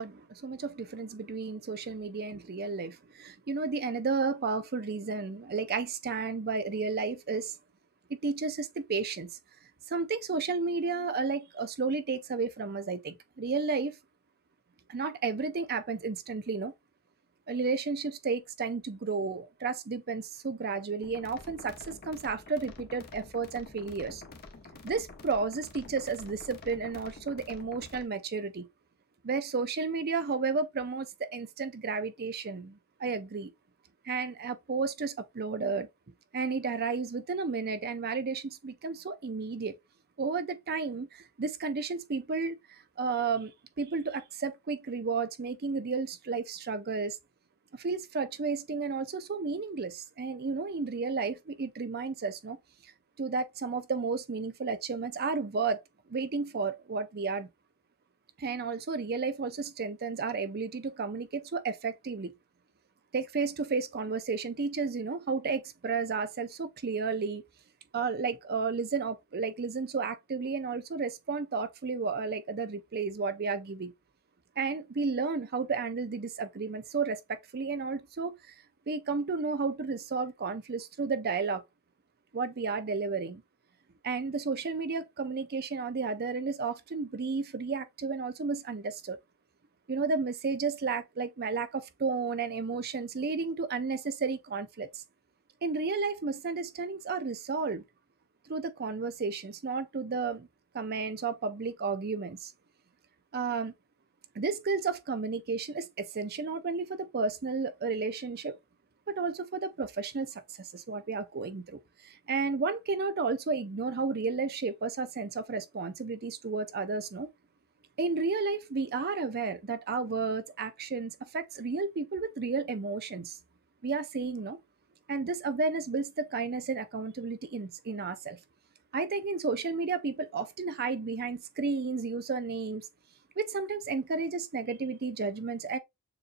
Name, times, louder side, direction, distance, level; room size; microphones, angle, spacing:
voice 1, 0.0-7.5 8.1-9.3 9.9-14.0 14.9-16.7 17.5-24.2 24.8-28.7 29.2-33.5 34.0-35.9 36.3-39.7 40.2-43.5 43.8-47.2 47.7-52.6 53.2-55.8 56.1-57.5 58.4-62.3 63.1-67.4 67.9-73.9 74.6-78.3 78.9-81.6 82.3-83.4 84.0-89.2 89.9-95.0 95.6-97.8 98.5-100.5 100.7-102.5 103.3-103.7 104.3-108.6 109.1-117.3 118.0-123.4 123.8-124.6 125.1-128.4 128.9-132.9 133.4-135.8, right 4 dB, 45° right, 0.6 m, -32 dB
sound 1, 21.0-28.0, left 3 dB, 45° left, 0.9 m, -48 dB
6.8 x 2.6 x 2.5 m
head